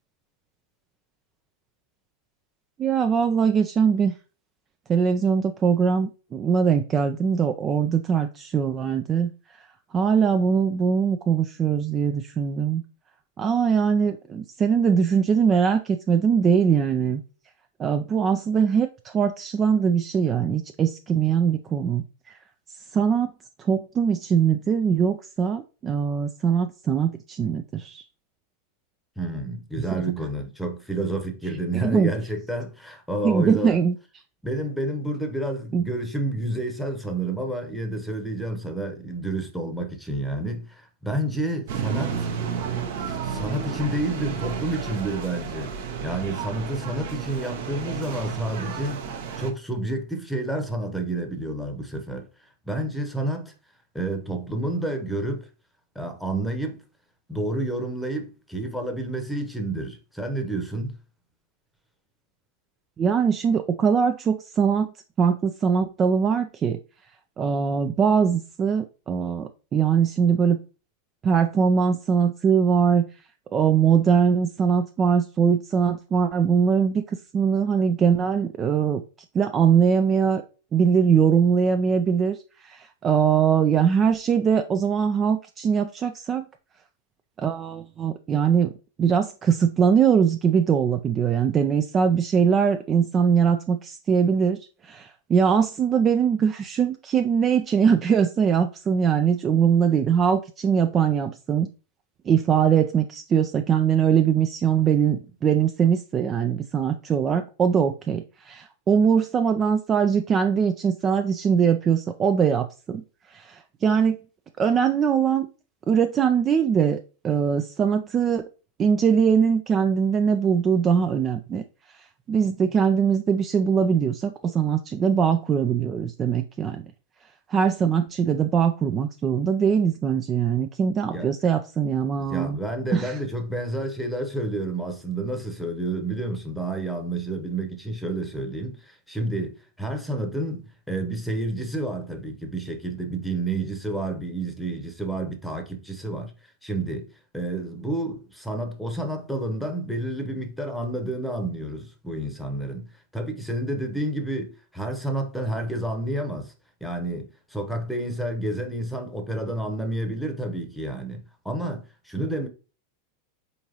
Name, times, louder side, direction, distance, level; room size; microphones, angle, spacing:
voice 1, 2.8-4.1 4.9-9.3 9.9-12.8 13.4-17.2 17.8-22.4 22.9-23.3 23.6-28.0 29.9-30.0 31.7-32.1 33.2-34.0 35.7-35.9 63.0-64.9 65.2-66.8 67.4-70.6 71.2-73.1 73.5-79.0 79.3-80.4 80.7-86.4 87.4-88.7 89.0-101.7 102.3-113.0 113.3-114.2 114.6-115.5 115.9-118.5 118.8-121.6 122.3-126.8 127.5-132.6 132.9-133.2, right 7 dB, 25° right, 0.3 m, -22 dB
voice 2, 29.2-33.8 34.4-42.3 43.0-45.7 46.0-49.1 49.4-52.3 52.6-53.5 53.9-55.5 55.9-56.8 57.3-60.9 131.1-131.3 132.2-146.3 146.6-147.1 147.3-152.8 153.1-156.5 156.8-162.5, right 1 dB, ahead, 0.9 m, -30 dB
sound 1, 41.7-49.5, right 7 dB, 55° right, 0.8 m, -32 dB
4.5 x 3.9 x 2.8 m
figure-of-eight pair, 90°, 0 cm